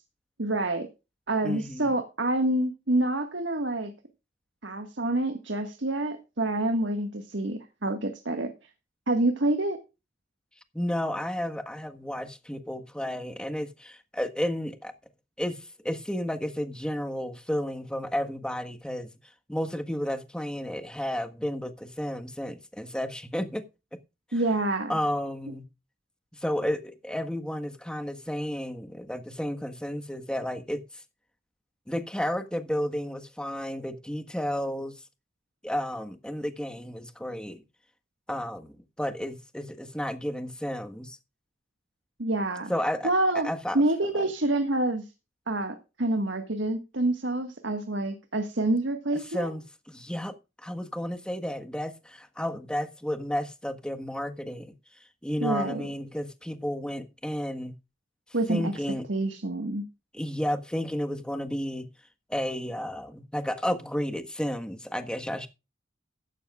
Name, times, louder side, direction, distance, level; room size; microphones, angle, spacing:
voice 1, 0.4-0.9 1.3-3.9 4.6-8.5 9.1-9.8 24.3-24.9 42.2-42.7 43.0-45.1 45.5-49.5 55.4-55.8 58.3-58.7 59.1-59.9, right 2 dB, 65° right, 1.8 m, -27 dB
voice 2, 1.4-1.9 10.7-14.9 15.4-19.1 19.5-23.6 24.9-25.6 26.4-30.8 31.9-35.0 35.6-37.6 38.3-41.2 42.7-43.1 43.4-43.8 44.1-44.3 49.3-49.6 49.9-50.3 50.6-54.7 55.2-57.7 58.5-59.1 60.1-61.9 62.3-65.5, equal, 5° left, 1.4 m, -32 dB
15.5 x 12.5 x 2.4 m
head